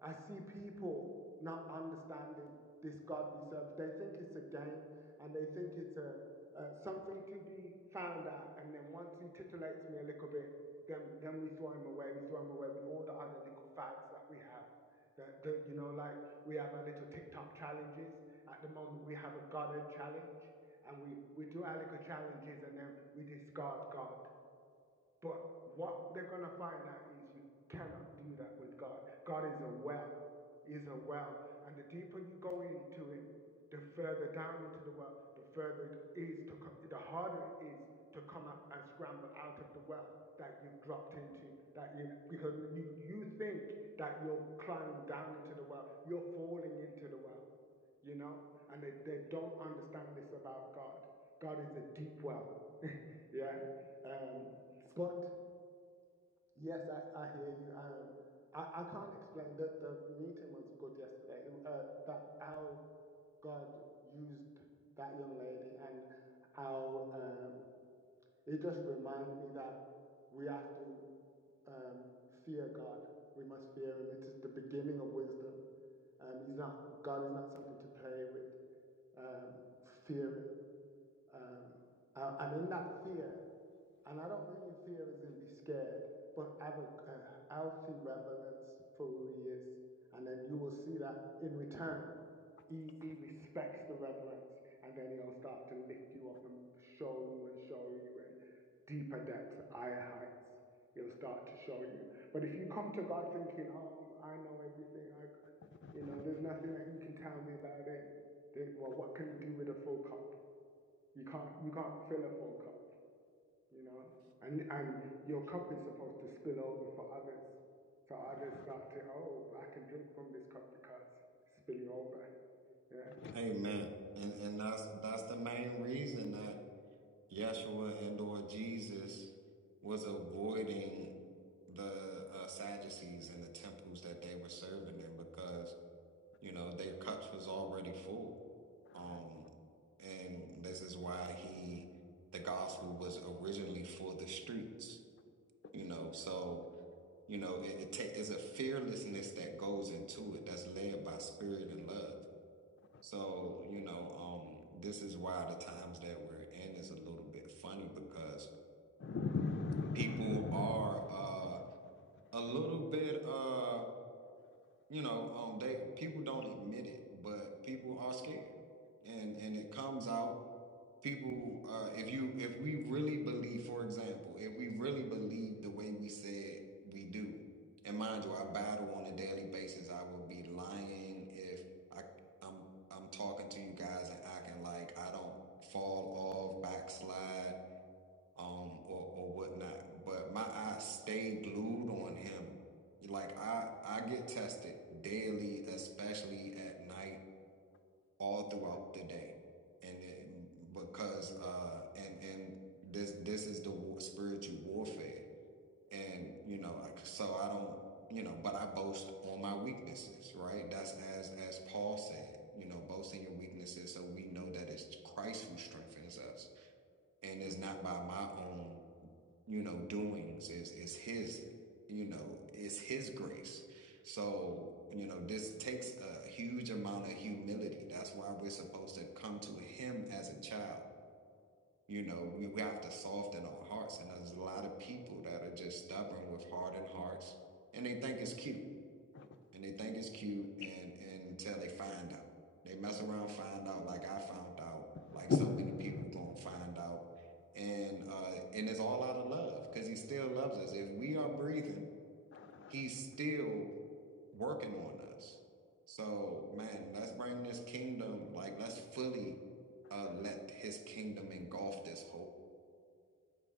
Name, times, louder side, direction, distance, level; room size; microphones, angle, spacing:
voice 1, 0.0-1.1 1.4-2.6 2.8-6.2 6.5-10.5 10.9-14.6 15.2-18.1 18.5-20.5 20.8-24.1 25.2-25.4 25.7-27.4 27.7-30.1 30.6-31.3 31.6-33.3 33.7-37.8 38.1-40.1 40.4-43.6 44.0-47.4 48.0-48.4 48.7-51.0 51.4-52.5 52.8-53.7 54.0-54.6 55.0-55.3 56.6-58.1 58.5-62.8 63.4-64.6 65.0-66.2 66.5-67.7 68.5-69.7 70.3-71.0 71.7-72.1 72.4-73.0 73.3-75.6 76.2-76.7 77.0-78.4 79.2-80.4 81.3-81.8 82.1-83.4 84.0-86.0 86.4-88.5 89.0-89.6 90.1-92.1 92.7-98.5 98.9-99.4 99.7-100.3 101.0-105.3 105.9-108.1 108.5-110.2 111.1-112.7 113.7-114.1 114.4-117.4 118.1-121.0 121.7-122.3 122.9-123.2, right 1 dB, 15° right, 0.5 m, -46 dB
voice 2, 105.8-106.2 118.4-118.6 123.2-123.4 138.9-139.2 152.9-153.0 159.0-160.8 239.1-239.3 244.9-246.1 252.3-252.7, left 4 dB, 50° left, 0.3 m, -38 dB
voice 3, 123.3-126.6 127.3-129.3 129.8-131.1 131.7-135.7 136.4-138.4 138.9-139.6 140.0-141.9 142.3-145.0 145.7-146.6 147.3-152.2 153.0-158.5 159.9-161.6 162.3-163.9 164.9-168.5 169.0-170.3 171.0-176.6 176.8-177.4 177.8-181.6 181.9-182.0 182.4-182.6 182.9-187.5 188.4-192.6 193.0-197.2 198.2-199.3 199.8-202.6 202.8-205.2 205.9-207.8 208.1-216.7 217.2-218.8 219.5-221.5 221.9-230.9 231.9-237.3 237.7-238.6 239.5-242.2 242.6-244.8 245.1-247.0 247.5-251.9 252.7-253.7 254.3-255.4 255.9-259.3 259.9-262.3, right 3 dB, 85° right, 0.6 m, -43 dB
8.3 x 4.5 x 3.5 m
head